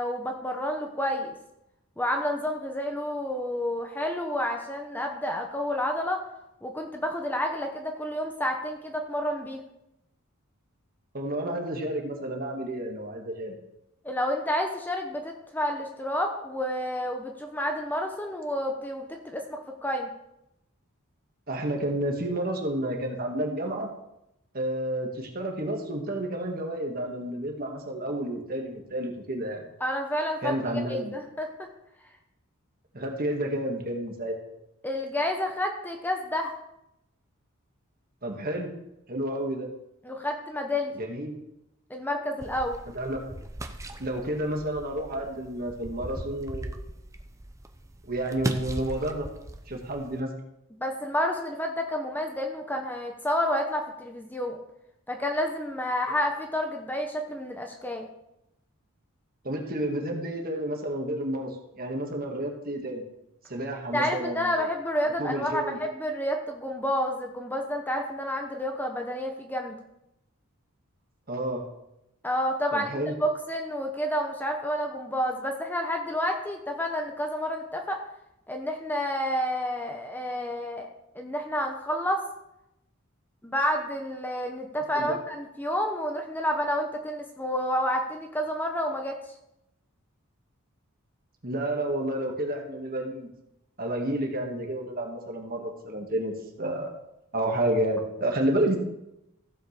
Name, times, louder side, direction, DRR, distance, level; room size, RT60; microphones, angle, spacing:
voice 1, 0.0-1.3 2.0-6.2 6.6-9.6 14.0-20.1 29.8-30.5 30.9-31.5 34.8-36.5 40.0-40.9 41.9-42.8 50.8-54.6 55.1-58.1 63.9-69.8 72.2-78.0 78.5-82.2 83.4-89.2, equal, 10° left, 3 dB, 1.0 m, -29 dB
voice 2, 11.1-13.6 21.5-23.9 24.5-29.6 30.4-31.1 32.9-34.4 38.2-38.7 39.1-39.7 41.0-41.3 42.9-43.2 44.0-46.8 48.0-49.3 49.7-50.3 59.4-63.0 63.5-64.7 65.2-65.8 71.3-71.6 72.7-73.1 85.0-85.2 91.4-93.3 93.8-96.9 97.3-98.8, right 1 dB, 45° right, 2 dB, 2.0 m, -30 dB
sound 1, 42.4-50.2, right 1 dB, 15° right, 0.7 m, -39 dB
15.0 x 5.3 x 6.7 m, 0.85 s
head